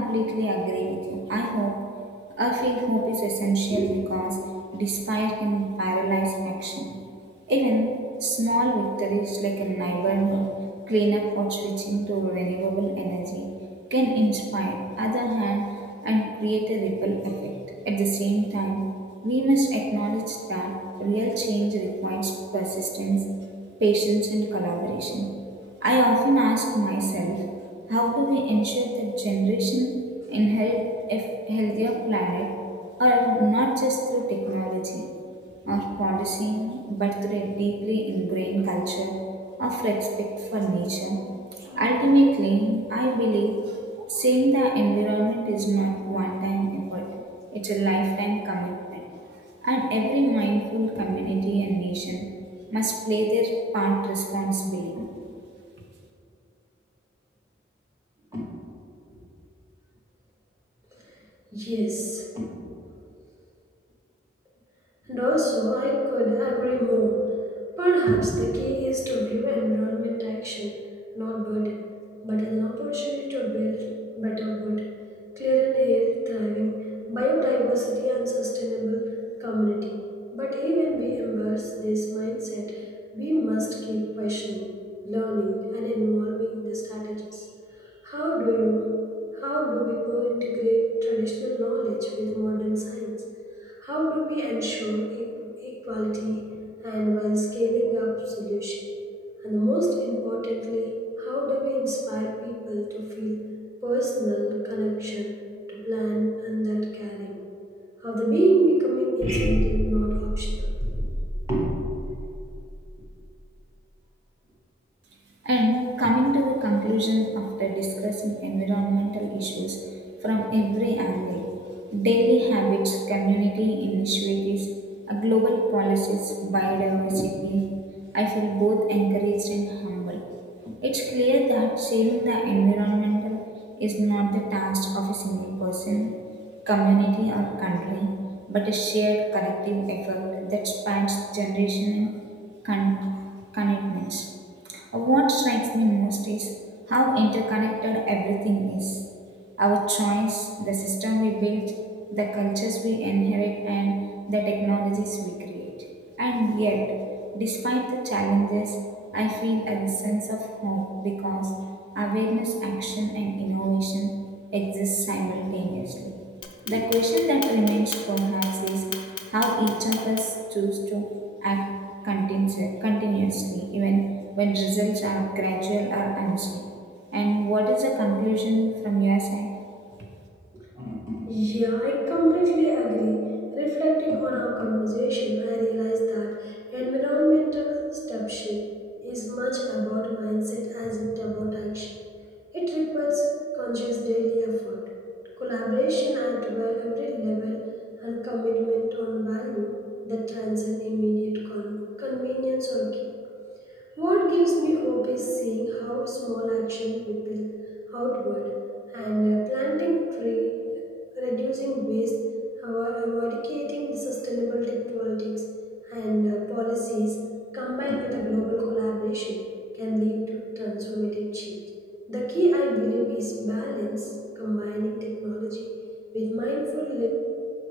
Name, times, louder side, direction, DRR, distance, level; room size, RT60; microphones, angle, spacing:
voice 1, 0.0-1.8 2.4-4.4 4.7-7.0 7.5-7.9 8.2-10.5 10.9-13.5 13.9-17.5 17.9-18.9 19.2-23.3 23.8-25.3 25.8-27.4 27.9-29.9 30.3-30.8 31.1-32.5 33.0-35.0 35.7-39.2 39.6-41.2 41.8-43.8 44.1-47.1 47.5-49.0 49.6-52.3 52.7-54.9 115.4-119.8 120.2-121.5 121.9-124.7 125.1-127.7 128.1-130.2 130.8-133.4 133.8-136.1 136.7-138.1 138.5-142.1 142.6-143.2 143.5-144.3 144.6-146.5 146.9-149.0 149.6-151.6 152.1-154.0 154.3-155.7 156.2-156.8 157.3-158.8 159.1-161.5 161.9-164.1 164.5-166.1 166.7-168.8 169.3-171.1 171.4-171.6 172.0-174.1 174.4-176.7 177.1-179.5, right 2 dB, 65° right, 1 dB, 0.5 m, -24 dB
voice 2, 41.6-42.0 44.0-44.2 50.9-51.0 55.0-55.1 58.3-58.5 60.9-61.1 61.5-62.5 65.1-67.2 67.8-70.8 71.1-71.8 72.2-73.9 74.2-74.8 75.4-76.7 77.1-80.0 80.3-82.8 83.1-84.7 85.0-87.4 87.8-88.8 89.3-93.2 93.6-95.3 95.6-96.4 96.8-98.8 99.4-103.4 103.8-105.4 105.7-107.4 108.0-111.1 111.5-111.7 127.1-127.2 130.6-130.7 166.7-166.8 180.8-183.3 183.5-188.7 189.0-191.9 192.5-193.3 193.5-194.8 195.4-197.6 198.0-199.8 200.0-203.0 204.0-207.5 207.9-208.5 208.9-210.5 211.2-212.2 212.6-215.4 215.8-217.1 217.5-219.4 219.7-221.6 222.1-225.7 226.1-227.1, right 1 dB, 15° right, -4 dB, 0.9 m, -26 dB
sound 1, 109.2-113.3, equal, 40° right, 1.3 m, -28 dB
Clock, 166.4-170.4, left 7 dB, 25° left, 0.4 m, -33 dB
6.0 x 5.0 x 3.2 m, 2.6 s
head